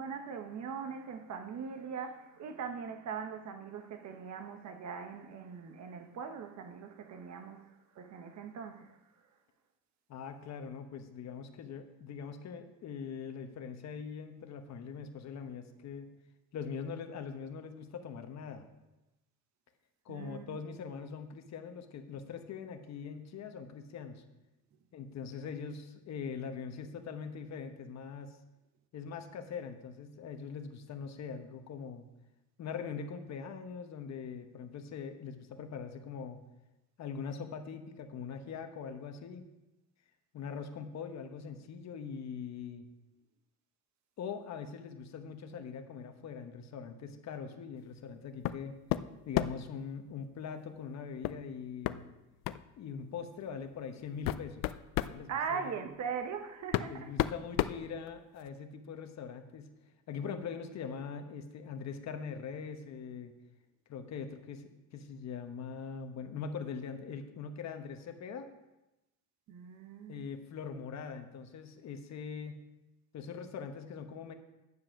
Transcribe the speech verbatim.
buenas reuniones en familia, y también estaban los amigos que teníamos allá en, en, en el pueblo, los amigos que teníamos pues en ese entonces. Ah, claro, no, pues digamos que yo, digamos que eh, la diferencia ahí entre la familia de mi esposo y la mía es que los míos no les, a los míos no les gusta tomar nada. Como Ah, todos mis hermanos son cristianos, los que, los tres que viven aquí en Chía son cristianos. Entonces ellos, eh, la reunión sí es totalmente diferente, es más, es más casera. Entonces a ellos les gusta, no sé, algo como una reunión de cumpleaños donde, por ejemplo, se, les gusta prepararse como alguna sopa típica, como un ajiaco o algo así, un arroz con pollo, algo sencillo y... O a veces les gusta mucho salir a comer afuera, en restaurantes caros, uy, hay restaurantes aquí que, digamos, un, un plato con una bebida y, y un postre vale por ahí cien mil pesos. Entonces les gusta Ay, ¿en mucho, serio? les gusta mucho ir a, a ese tipo de restaurantes. Aquí, por ejemplo, hay unos que se llama este, Andrés Carne de Res, eh, creo que hay otro que, se- que se llama, bueno, no me acuerdo el de antes, el- uno que era Andrés Cepeda, Mm, eh, Flor Morada. Entonces, ese, esos restaurantes que son como me-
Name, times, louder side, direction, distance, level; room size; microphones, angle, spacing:
voice 1, 0.0-9.0 20.1-20.6 55.1-57.1 69.5-70.3, right 6 dB, 50° right, 1.1 m, -41 dB
voice 2, 10.1-16.1 16.5-18.6 20.0-24.2 24.9-28.4 28.9-32.0 32.6-36.4 37.0-39.5 40.3-42.9 44.2-48.8 49.3-52.0 52.8-54.6 55.1-55.9 56.9-59.7 60.1-63.3 63.9-68.5 70.1-72.6 73.1-74.3, left 6 dB, 45° left, 1.1 m, -42 dB
sound 1, 48.4-48.6 48.9-49.7 51.2-51.4 51.8-52.0 52.4-52.6 53.5-53.6 54.0-55.2 56.2-56.3 56.7-58.5, left 14 dB, 65° left, 0.5 m, -32 dB
9.6 x 7.6 x 5.9 m
cardioid pair, 145°, 37 cm